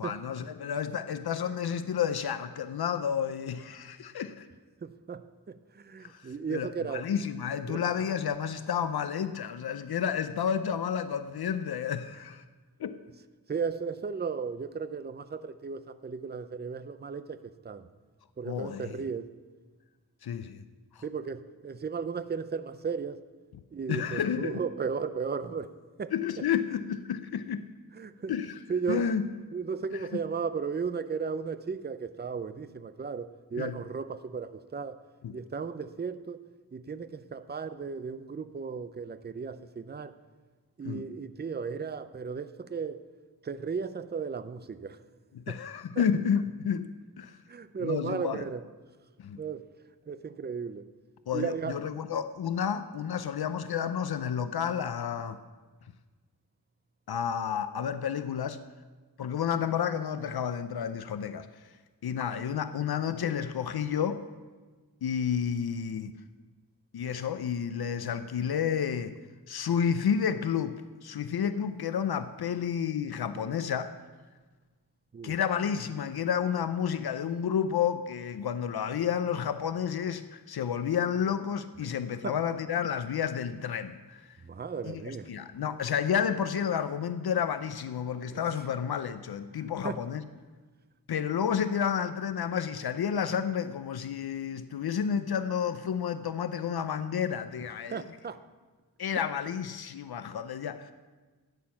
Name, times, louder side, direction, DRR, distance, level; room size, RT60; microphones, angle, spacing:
voice 1, 0.0-4.5 6.0-12.4 12.8-13.0 18.4-19.0 20.2-20.6 20.9-21.0 23.9-24.6 26.1-27.7 28.3-28.6 28.9-29.2 29.9-30.2 33.6-33.8 35.2-35.4 40.9-41.0 45.3-46.9 47.2-47.4 47.8-48.5 49.2-49.4 51.3-55.4 57.1-58.6 59.2-61.5 62.0-64.2 65.0-66.1 66.9-69.2 69.5-73.9 75.2-84.4 84.8-90.2 91.1-98.0 99.0-100.9, left 8 dB, 75° left, 11 dB, 0.6 m, -31 dB
voice 2, 4.8-7.1 7.7-7.8 13.5-17.4 17.6-17.9 18.4-19.3 21.0-23.2 23.7-25.7 26.0-26.1 27.9-28.3 28.7-29.0 29.5-35.0 35.3-36.4 36.7-40.1 40.8-43.0 43.4-45.0 45.5-45.6 45.9-46.0 47.5-48.6 49.4-49.7 50.1-50.9 51.3-51.9 73.4-73.5 75.1-75.4 82.2-82.4 84.4-85.3 88.3-88.4 89.6-90.0 97.9-98.4 99.1-99.2, right 5 dB, 25° right, 12 dB, 0.5 m, -35 dB
13.0 x 9.6 x 5.8 m, 1.3 s
wide cardioid pair, 110°, 38 cm